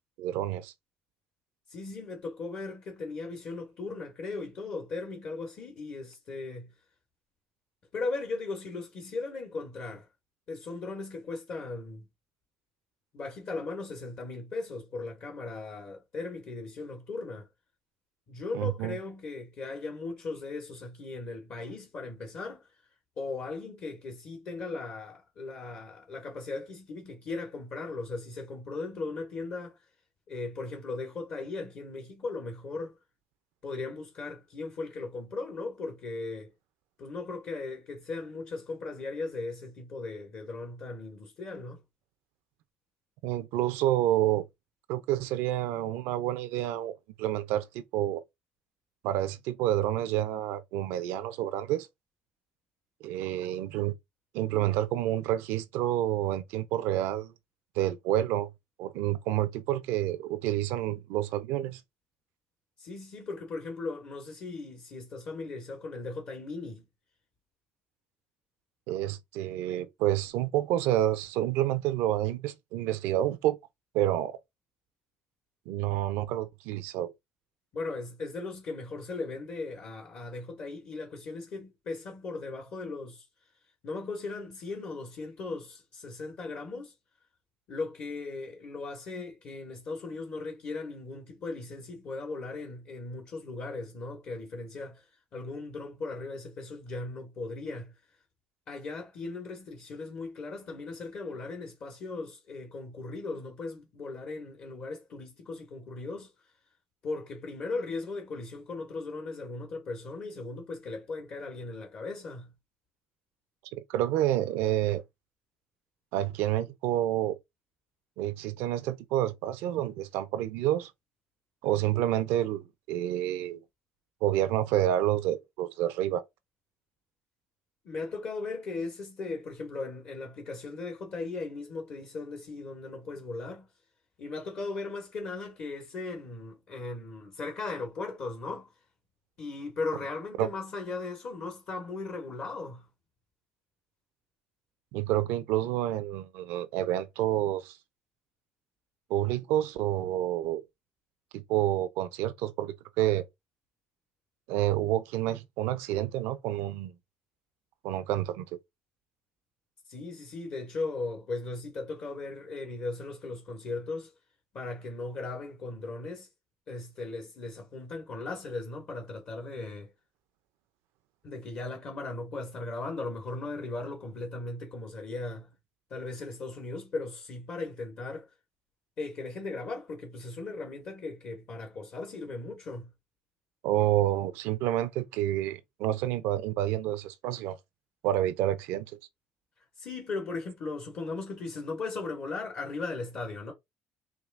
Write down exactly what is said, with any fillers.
Drones. Sí, sí, me tocó ver que tenía visión nocturna, creo, y todo, térmica, algo así, y este... Pero a ver, yo digo, si los quisieran encontrar, eh, son drones que cuestan bajita la mano sesenta mil pesos por la cámara térmica y de visión nocturna. Yo no Ujú. creo que, que haya muchos de esos aquí en el país para empezar, o alguien que, que sí tenga la, la, la capacidad adquisitiva y que quiera comprarlo. O sea, si se compró dentro de una tienda, eh, por ejemplo, D J I aquí en México, a lo mejor podrían buscar quién fue el que lo compró, ¿no? Porque pues no creo que, que sean muchas compras diarias de ese tipo de, de dron tan industrial, ¿no? Incluso creo que sería una buena idea implementar tipo para ese tipo de drones ya como medianos o grandes, eh, imple- implementar como un registro en tiempo real del vuelo, o- como el tipo el que utilizan los aviones. Sí, sí, sí, porque por ejemplo, no sé si, si estás familiarizado con el D J I Mini. Este, pues un poco, o sea, simplemente lo he inves- investigado un poco, pero no, nunca lo he utilizado. Bueno, es, es de los que mejor se le vende a, a D J I y la cuestión es que pesa por debajo de los, no me acuerdo si eran cien o doscientos sesenta gramos, lo que lo hace que en Estados Unidos no requiera ningún tipo de licencia y pueda volar en, en muchos lugares, ¿no? Que a diferencia algún dron por arriba de ese peso ya no podría. Allá tienen restricciones muy claras también acerca de volar en espacios eh, concurridos, no puedes volar en, en lugares turísticos y concurridos porque primero el riesgo de colisión con otros drones de alguna otra persona y segundo pues que le pueden caer a alguien en la cabeza. Sí, creo que eh, aquí en México existen este tipo de espacios donde están prohibidos o simplemente el eh, gobierno federal los de los de arriba. Me ha tocado ver que es este, por ejemplo, en, en la aplicación de D J I ahí mismo te dice dónde sí y dónde no puedes volar. Y me ha tocado ver más que nada que es en, en cerca de aeropuertos, ¿no? Y, pero realmente Creo- más allá de eso no está muy regulado. y creo que incluso en eventos públicos o tipo conciertos, porque creo que eh, hubo aquí en México un accidente, ¿no? Con un, con un cantante. Sí, sí, sí. De hecho, pues no sé si te ha tocado ver eh, videos en los que los conciertos, para que no graben con drones, este, les, les apuntan con láseres, ¿no? Para tratar de, de que ya la cámara no pueda estar grabando. A lo mejor no derribarlo completamente como sería tal vez en Estados Unidos, pero sí para intentar eh, que dejen de grabar, porque pues es una herramienta que, que para acosar sirve mucho. O simplemente que no estén inva- invadiendo ese espacio para evitar accidentes. Sí, pero por ejemplo, supongamos que tú dices, no puedes sobrevolar arriba del estadio, ¿no?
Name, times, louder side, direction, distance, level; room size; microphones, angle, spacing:
voice 1, 0.2-0.7 18.5-19.0 43.2-44.4 44.9-48.2 49.0-51.9 53.0-53.9 54.3-57.3 57.8-58.5 58.8-61.8 68.9-73.6 73.9-74.4 75.7-77.1 113.7-115.0 116.1-117.4 118.2-120.9 121.6-123.6 124.2-126.2 140.4-140.5 144.9-147.8 149.1-150.6 151.3-153.2 154.5-156.9 157.8-158.4 183.6-187.6 188.0-188.9, right 13 dB, 85° right, 0.5 m, -29 dB
voice 2, 1.7-6.7 7.9-10.1 10.5-12.0 13.1-17.5 18.3-22.6 23.2-29.7 30.3-33.0 33.6-36.5 37.0-41.8 62.8-66.8 77.7-83.3 83.8-86.9 87.7-95.0 95.3-97.9 98.7-106.3 107.0-112.5 127.8-133.7 134.2-138.7 139.4-142.9 159.9-164.1 164.5-166.3 166.7-169.9 171.2-175.5 175.9-178.3 179.0-182.9 189.8-193.5, left 3 dB, 55° left, 1.4 m, -37 dB
4.7 x 2.7 x 2.5 m
supercardioid pair, 90°, 4 cm